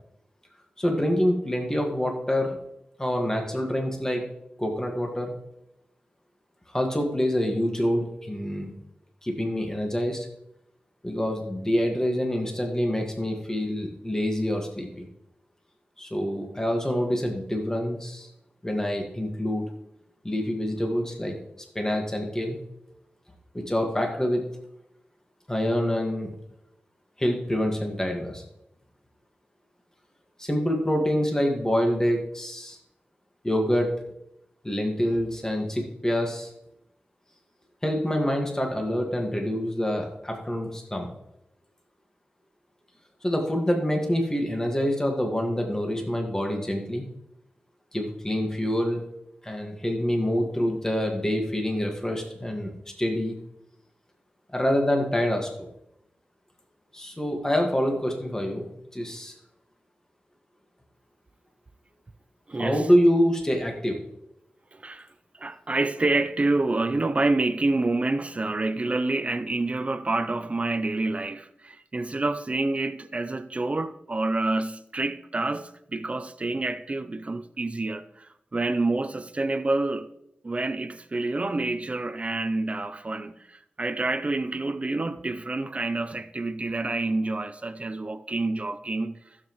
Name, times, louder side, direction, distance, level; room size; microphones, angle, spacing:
voice 1, 0.8-2.6 3.0-4.3 4.6-5.3 6.7-8.7 9.2-10.3 11.0-15.0 16.0-18.3 18.6-19.6 20.2-21.4 21.7-22.6 23.5-24.4 25.5-26.3 27.2-28.4 30.4-32.8 33.4-33.9 34.6-36.5 37.8-41.1 43.2-47.1 47.9-49.0 49.4-52.7 53.0-53.4 54.5-55.7 56.9-58.7 58.9-59.3 62.6-64.0, equal, 15° left, 1.7 m, -26 dB
voice 2, 62.5-62.9 64.7-65.1 65.4-80.1 80.4-89.2, right 2 dB, 35° right, 0.5 m, -28 dB
15.5 x 7.5 x 3.1 m
wide cardioid pair, 65°, 4 cm